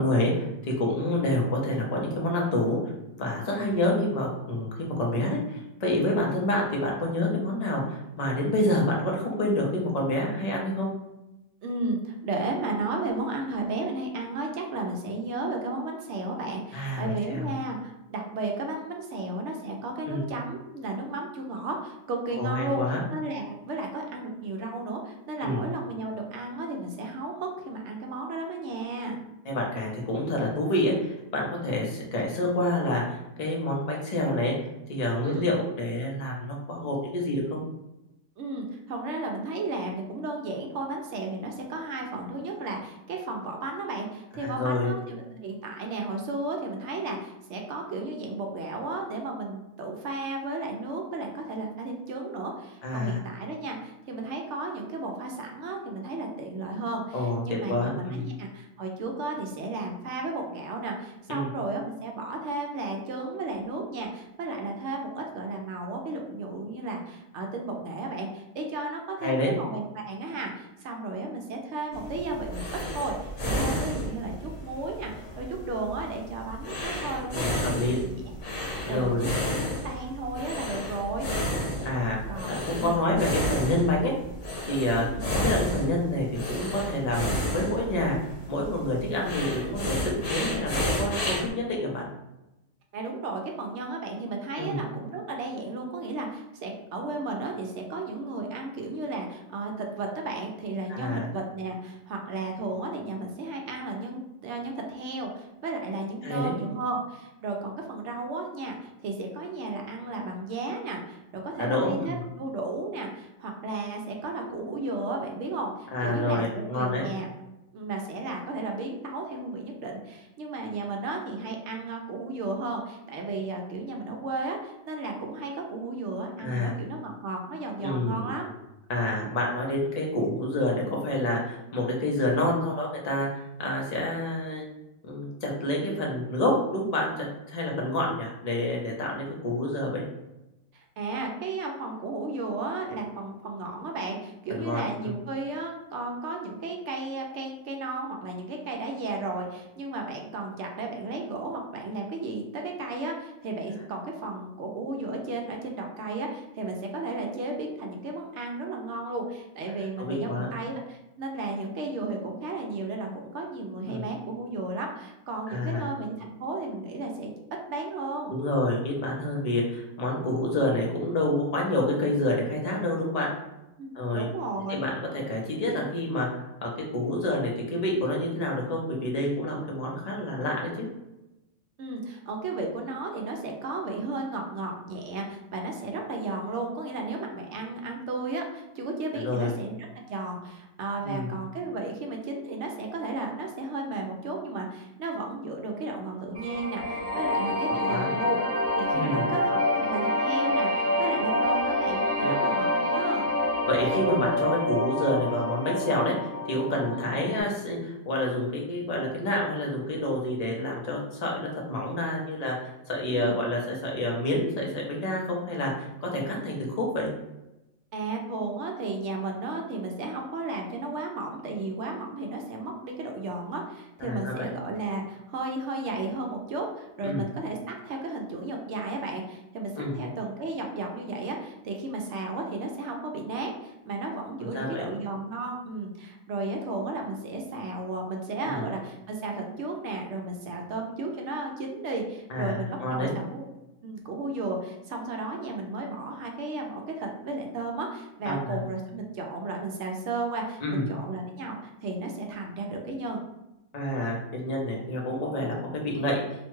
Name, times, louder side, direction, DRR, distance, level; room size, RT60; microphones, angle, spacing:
voice 1, 0.0-2.9 3.2-10.9 16.7-17.4 20.1-20.3 22.4-23.0 25.4-25.6 29.4-34.5 34.9-37.6 44.4-44.9 52.8-53.2 57.1-58.3 61.3-61.5 69.2-69.5 77.3-78.0 78.8-79.3 81.8-82.2 82.4-84.1 84.7-85.0 85.3-88.2 88.5-92.1 94.6-94.8 100.9-101.3 106.2-106.5 111.6-112.2 115.9-117.1 126.4-126.8 127.8-128.3 128.9-134.7 135.0-140.0 144.6-145.1 160.0-160.5 163.8-164.0 165.5-165.9 168.3-173.3 173.9-174.3 174.7-180.9 189.1-189.6 191.0-191.3 197.9-198.1 198.9-199.3 202.2-202.3 203.6-217.1 224.0-224.5 227.0-227.3 229.8-230.0 234.5-234.9 238.4-238.7 242.3-243.2 248.3-248.6 250.6-250.8 253.7-256.2, left 1 dB, 45° left, -1 dB, 0.5 m, -28 dB
voice 2, 11.6-22.8 23.1-29.2 35.2-35.5 38.4-78.2 78.6-81.3 82.3-83.0 85.0-85.2 92.9-117.3 117.7-128.5 140.7-167.3 167.7-168.3 173.8-174.8 181.8-189.7 190.1-198.4 198.8-203.3 206.9-207.1 213.1-213.4 217.9-243.4 243.8-253.2, right 2 dB, 70° right, 2 dB, 0.8 m, -34 dB
sound 1, 71.9-91.5, equal, 65° left, 1.4 m, -32 dB
sound 2, 196.4-207.4, left 1 dB, 20° right, 1.0 m, -27 dB
2.8 x 2.2 x 3.0 m, 0.93 s
omnidirectional pair, 1.4 m